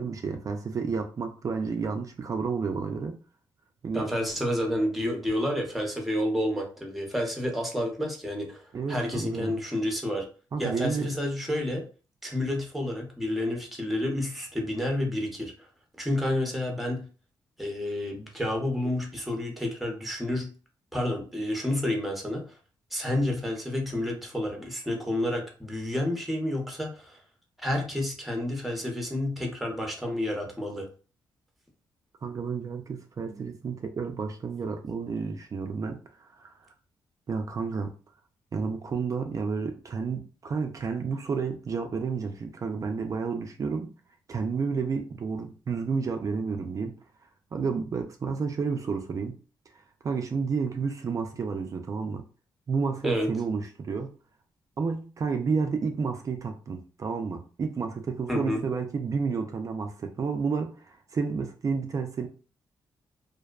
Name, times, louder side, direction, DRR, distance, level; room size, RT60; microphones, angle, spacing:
voice 1, 0.0-3.1 3.8-4.1 8.7-9.5 10.5-11.1 32.2-36.7 37.3-37.9 38.5-43.9 44.3-47.0 47.5-49.4 50.0-52.3 52.7-54.1 54.8-62.3, right 5 dB, 40° right, 5 dB, 0.4 m, -31 dB
voice 2, 3.9-10.2 10.6-11.8 12.2-15.7 16.0-17.1 17.6-20.5 20.9-22.6 22.9-27.2 27.6-30.9 53.0-53.3 58.3-58.6, left 1 dB, ahead, 1 dB, 0.7 m, -30 dB
2.5 x 2.1 x 2.3 m, 0.36 s
cardioid pair, 95°, 9 cm